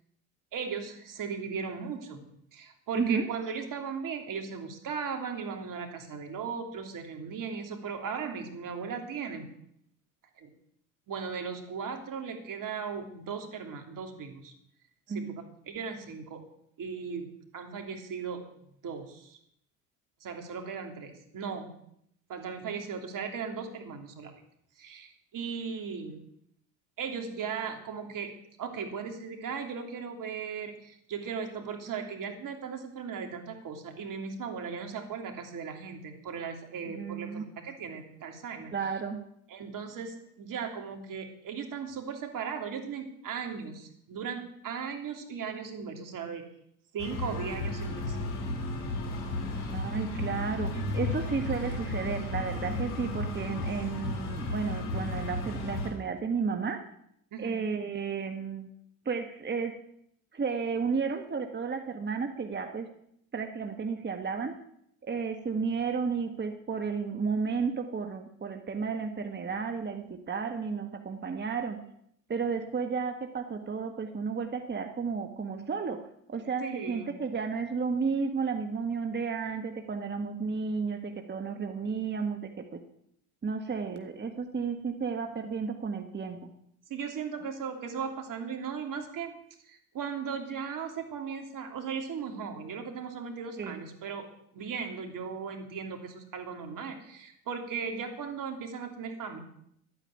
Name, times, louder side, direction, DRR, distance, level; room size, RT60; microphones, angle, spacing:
voice 1, 0.5-2.3 2.5-9.5 10.4-10.5 11.1-14.5 15.1-16.4 16.8-18.4 18.8-19.4 20.2-21.7 22.3-24.3 24.8-26.2 27.0-28.3 28.6-38.7 39.5-46.5 46.9-48.2 57.3-57.6 76.6-77.1 86.9-89.3 89.6-94.3 94.5-99.4, right 6 dB, 50° right, 4 dB, 3.2 m, -37 dB
voice 2, 3.0-3.3 15.1-15.3 36.9-37.5 38.7-39.2 49.7-56.8 57.4-58.7 59.0-59.8 60.3-62.9 63.3-64.5 65.0-71.8 72.3-82.8 83.4-86.5 93.6-93.8, right 5 dB, 25° right, 5 dB, 1.6 m, -32 dB
sound 1, 47.0-55.9, left 2 dB, 80° left, 4.7 m, -33 dB
11.5 x 9.2 x 9.0 m, 0.72 s
hypercardioid pair, 75°, 40 cm